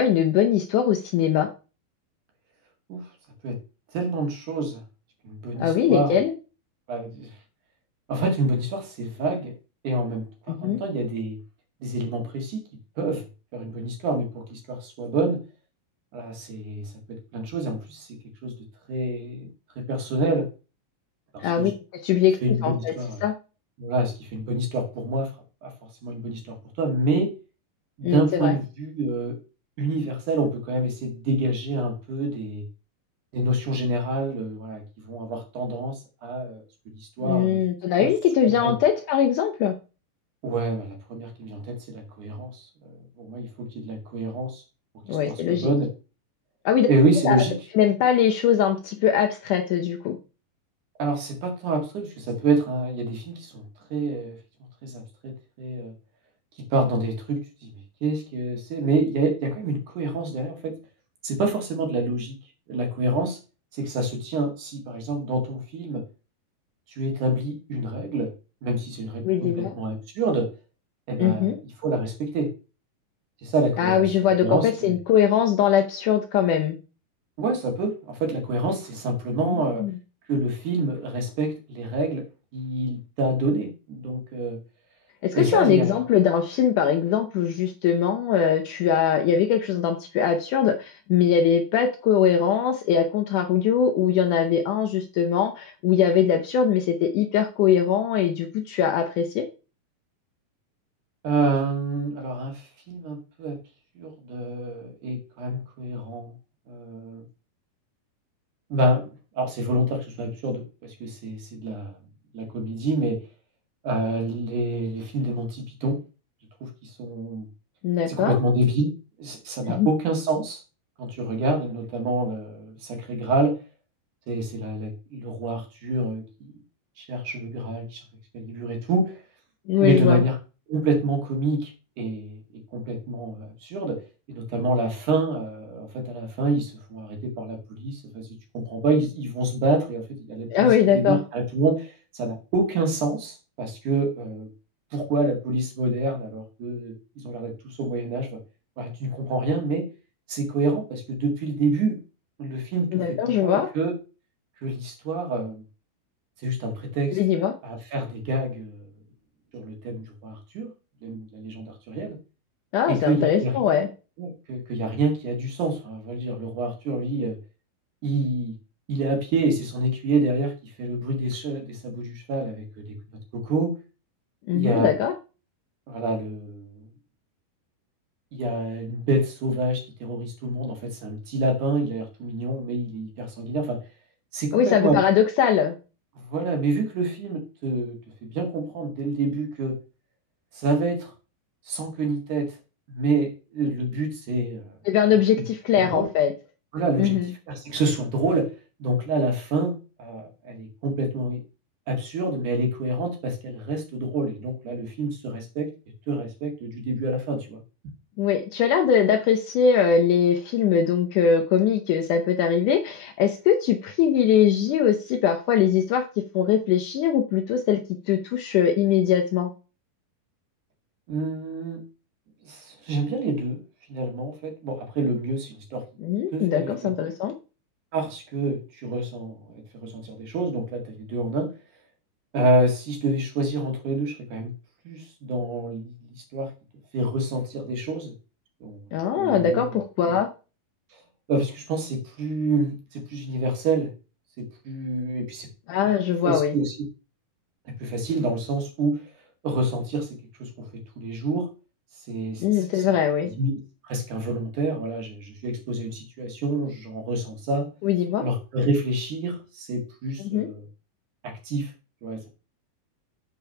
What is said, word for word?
Une bonne histoire au cinéma? Ouf, ça peut être tellement de choses. Une bonne Ah oui, histoire, lesquelles? bah, d en fait, une bonne histoire, c'est vague et en même en Mmh même mh. temps, il y a des des éléments précis qui peuvent faire une bonne histoire, mais pour que l'histoire soit bonne, voilà, c'est ça peut être plein de choses et en plus, c'est quelque chose de très très personnel parce Ah que oui, j c'est ce qui fait subjectif, une en bonne fait, c'est histoire, heu, ça? voilà, ce qui fait une bonne histoire pour moi fera pas forcément une bonne histoire pour toi, mais Mmh, d'un c'est point de vrai. vue, heu, universel, on peut quand même essayer de dégager un peu des des notions générales, heu, voilà, qui vont avoir tendance à, heu, ce que l'histoire, heu, Mmh, tu en as une qui te soit vient en bonne. tête, par exemple? Ouais, bah, la première qui me vient en tête, c'est la cohérence. Heu, pour moi, il faut qu'il y ait de la cohérence pour que Ouais, l'histoire c'est soit logique. bonne Ah oui, donc et oui, c'est tu logique. n'aimes pas les choses un petit peu abstraites, du coup? Alors c'est pas tant abstrait parce que ça peut être un il y a des films qui sont très, heu, effectivement très abstraits, très, heu, qui partent dans des trucs, tu te dis: «Mais qu'est-ce que c'est?» mais il y a il y a quand même une cohérence derrière, en fait. C'est pas forcément de la logique. La cohérence, c'est que ça se tient. Si, par exemple, dans ton film, tu établis une règle, même si c'est une règle Oui, dis-moi. complètement absurde et Mmh bah, mh. il faut la respecter. C'est ça la Ah oui, je cohérence. La vois, donc en fait, cohérence, c'est une c'est cohérence dans l'absurde quand même. ouais, ça peut. En fait, la cohérence, c'est simplement, heu, Mmh. que le film respecte les règles qu'il t'a données. Donc heu Est-ce que et tu as ça, un il y a exemple d'un film, par exemple, où justement, heu, tu as il y avait quelque chose d'un petit peu absurde, mais il y avait pas de cohérence et à contrario, où il y en avait un justement, où il y avait de l'absurde, mais c'était hyper cohérent et du coup, tu as apprécié? hem, alors un film un peu absurde, heu et quand même cohérent, heu, ben, alors c'est volontaire que ce soit absurde parce que c'est c'est de la de la comédie, mais heu, les les films des Monty Python, je trouve qu'ils sont c'est D'accord. complètement débile. Ç ça n'a Mmh. aucun sens quand tu regardes, notamment le Sacré Graal. C'est c'est la la le roi Arthur, heu, qui cherche le Graal, qui cherche Excalibur et tout, Oui, mais je de vois. manière complètement comique et et complètement, heu, absurde et notamment la fin, heu, en fait, à la fin, ils se font arrêter par la police. Enfin, si tu comprends pas, ils ils vont se battre et en fait, il y a la Ah police oui, qui débarque, d'accord. il y a tout le monde. Ça n'a aucun sens parce que, heu, pourquoi la police moderne alors qu'ils ont l'air d'être tous au Moyen Âge? Enfin, voilà, tu ne comprends rien, mais c'est cohérent parce que depuis le début, le film te fait D'accord, je comprendre vois. que que l'histoire, heu, c'est juste un Oui, prétexte dis-moi. à faire des gags, heu, sur le thème du roi Arthur, même de la légende arthurienne Ah, et c'est qu'il y a il y a intéressant, rien ouais. ouais, que qu'il y a rien qui a du sens. Enfin, on va dire, le roi Arthur, lui, heu, il il est à pied et c'est son écuyer derrière qui fait le bruit des che des sabots du cheval avec, heu, des noix de coco. Il y Mmh, a d'accord. voilà, le il y a une bête sauvage qui terrorise tout le monde. En fait, c'est un petit lapin, il a l'air tout mignon, mais il est hyper sanguinaire. Enfin, c'est Oui, c'est un peu complètement paradoxal. voilà, mais vu que le film te te fait bien comprendre dès le début que ça va être sans queue ni tête, mais le but c'est, heu, Il y avait un que ce objectif soit clair, en drôle. fait. Voilà, Mmh. l'objectif, là, c'est que ce soit drôle. Donc là, la fin, heu, elle est complètement é absurde, mais elle est cohérente parce qu'elle reste drôle et donc là, le film se respecte et te respecte du début à la fin, tu vois? Oui, tu as l'air de d'apprécier, heu, les films donc heu, comiques, ça peut t'arriver. Est-ce que tu privilégies aussi parfois les histoires qui font réfléchir ou plutôt celles qui te touchent, heu, immédiatement? Mmh, j'aime bien les deux finalement, en fait. Bon, après le mieux, c'est une histoire qui te Mmh, fait d'accord, c'est réfléchir intéressant. parce que tu ressens elle te fait ressentir des choses, donc là, tu as les deux en un. Heu, si je devais choisir entre les deux, je serais quand même plus dans l'hi l'histoire qui te fait ressentir des choses. Parce qu'on je Ah d'accord, peux pourquoi? bah, parce que je pense que c'est plus c'est plus universel, c'est plus et puis c'est Ah, je plus vois, oui. facile aussi. C'est plus facile dans le sens où ressentir, c'est quelque chose qu'on fait tous les jours. C'est c'est Mmh, c'est c'est c'est vrai, oui. limite presque involontaire. Voilà, je je suis exposé à une situation, j'en ressens ça. Oui, dis-moi? Alors que réfléchir, c'est plus, Mmh. heu, actif, tu vois?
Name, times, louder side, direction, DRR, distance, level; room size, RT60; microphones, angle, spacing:
voice 1, 0.0-1.5 5.6-6.3 10.5-10.8 21.4-21.7 22.0-22.4 22.6-22.9 23.2-23.3 28.0-28.6 37.2-39.8 45.1-45.7 46.7-46.9 47.3-47.4 47.8-50.2 69.2-69.7 71.2-71.6 73.8-76.8 79.4-80.0 85.2-99.5 117.8-118.4 119.7-119.9 129.7-130.2 140.5-141.2 152.9-153.7 157.1-157.5 162.7-163.9 174.5-175.1 184.5-185.8 194.9-196.3 197.0-197.3 208.2-216.1 216.3-217.8 218.1-219.5 226.0-227.3 238.9-240.3 245.7-246.6 252.4-253.3 257.8-258.3 260.2-260.5, left 9 dB, 75° left, 5 dB, 2.0 m, -21 dB
voice 2, 3.9-4.8 5.2-6.1 6.9-7.3 8.1-9.5 9.8-11.4 11.8-12.6 13.0-13.2 13.5-15.4 16.1-16.9 17.3-18.2 18.4-18.5 18.9-19.5 19.8-20.5 21.3-21.7 22.4-23.2 23.8-25.3 25.6-25.7 26.0-27.3 28.0-29.4 29.8-32.6 33.3-36.6 37.0-37.6 38.0-38.1 38.4-38.8 40.4-44.6 45.2-45.9 46.9-47.5 51.0-53.6 53.9-54.3 54.8-55.3 55.6-55.9 56.7-57.7 58.0-60.7 61.2-62.4 62.7-63.4 63.7-66.0 67.0-68.3 68.6-70.5 71.1-71.6 71.8-72.5 73.4-74.0 74.4-74.9 77.4-79.8 80.3-82.3 82.5-84.6 85.3-86.0 101.2-103.6 104.0-106.3 106.7-107.2 108.7-109.1 109.3-112.0 112.3-113.2 113.8-116.0 116.6-117.5 118.1-120.6 121.0-123.6 124.3-126.2 126.5-126.6 127.0-128.0 128.3-129.2 129.8-130.4 130.7-131.7 132.0-132.4 132.7-134.0 134.3-138.3 138.5-144.5 144.9-147.5 147.8-148.4 148.8-149.9 150.3-152.0 152.4-153.0 153.4-153.9 154.6-155.6 156.4-157.2 157.6-158.8 159.5-160.7 161.0-162.2 162.9-163.6 164.2-167.4 168.0-168.5 168.9-172.8 173.3-173.8 174.5-174.9 175.9-176.8 178.3-183.8 184.3-185.0 186.2-188.0 188.3-189.8 190.5-191.1 191.7-192.6 192.9-194.7 195.7-196.1 196.7-197.2 197.5-198.5 198.8-201.4 201.9-205.7 206.1-207.6 207.8-207.9 221.1-221.8 222.4-223.6 223.9-225.8 226.3-226.7 227.9-231.5 232.3-234.5 234.8-236.5 236.9-238.1 238.6-238.8 239.1-239.8 241.3-243.9 244.4-245.5 246.2-246.8 247.8-249.0 249.4-250.1 250.4-250.7 251.0-251.5 252.1-252.4 252.7-252.8 253.4-257.7 258.2-260.6 261.2-261.7 262.0-262.3, right 2 dB, 60° right, 2 dB, 3.2 m, -27 dB
8.4 x 4.6 x 5.7 m, 0.32 s
omnidirectional pair, 4.2 m